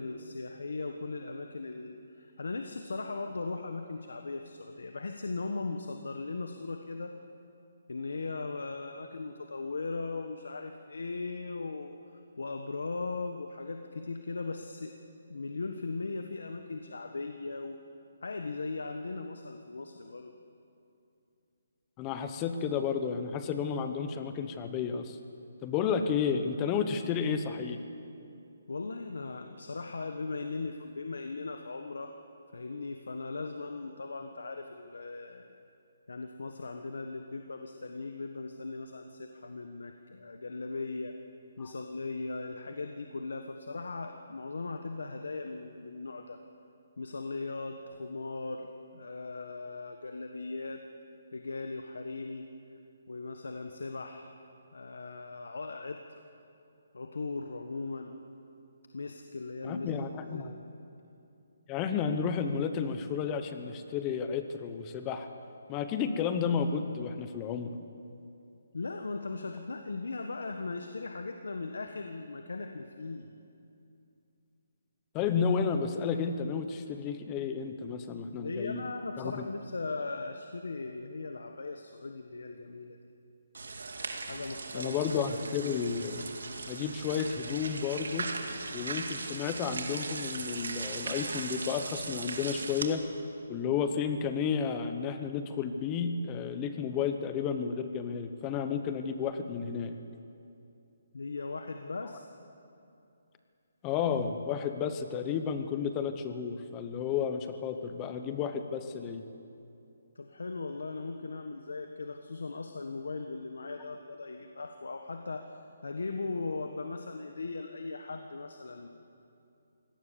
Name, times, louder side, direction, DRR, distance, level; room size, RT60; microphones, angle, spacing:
voice 1, 0.0-7.1 7.9-14.9 15.3-17.8 18.2-20.3 28.7-32.1 32.5-35.6 36.1-41.2 41.6-46.4 47.0-50.8 51.3-52.4 53.1-54.3 54.7-56.0 56.9-58.2 58.9-59.9 60.3-60.5 68.7-73.3 78.4-83.0 84.2-85.0 101.1-102.3 110.1-118.9, left 3 dB, 90° left, 5 dB, 1.3 m, -38 dB
voice 2, 22.0-25.2 25.6-27.8 59.6-60.5 61.7-65.3 65.7-67.7 75.1-78.9 79.2-79.5 84.7-86.2 86.7-88.3 88.7-93.0 93.5-99.9 103.8-109.2, left 6 dB, 15° left, 8 dB, 0.9 m, -32 dB
sound 1, 83.5-92.9, right 3 dB, 80° right, 2.2 m, -38 dB
23.0 x 17.5 x 7.0 m, 2.6 s
hypercardioid pair, 170°, 0 cm